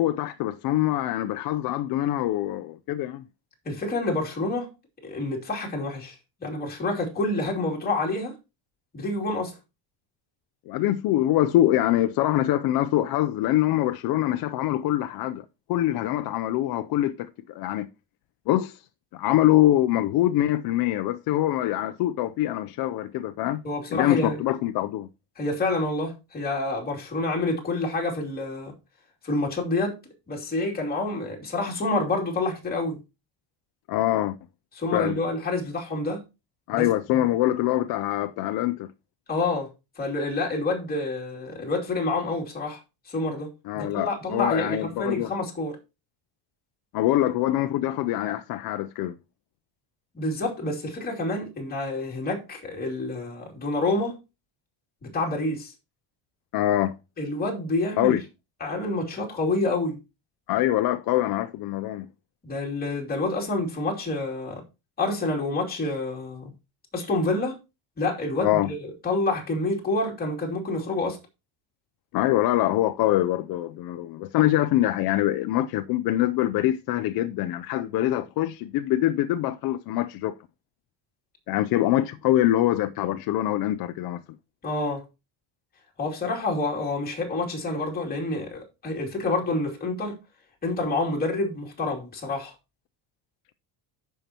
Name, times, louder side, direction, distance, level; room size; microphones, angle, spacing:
voice 1, 0.0-3.3 10.7-17.9 18.5-18.8 19.1-23.6 23.9-25.1 33.9-34.4 34.9-35.2 36.7-38.9 43.7-45.3 46.9-49.1 56.5-56.9 58.0-58.2 60.5-62.1 68.4-68.7 72.1-80.3 81.5-84.2, left 14 dB, 55° left, 0.6 m, -24 dB
voice 2, 3.6-4.7 5.0-6.2 6.4-8.3 8.9-9.5 23.6-24.4 25.4-28.7 29.2-30.0 30.3-33.0 34.7-36.2 36.7-36.9 39.3-39.7 40.0-42.8 43.1-45.8 50.1-54.2 55.0-55.7 57.2-58.1 58.6-60.0 62.4-64.6 65.0-66.5 66.9-67.6 68.0-71.2 84.6-85.0 86.0-90.1 90.6-92.5, left 2 dB, 20° left, 2.8 m, -28 dB
14.5 x 5.7 x 2.9 m
cardioid pair, 155°, 44 cm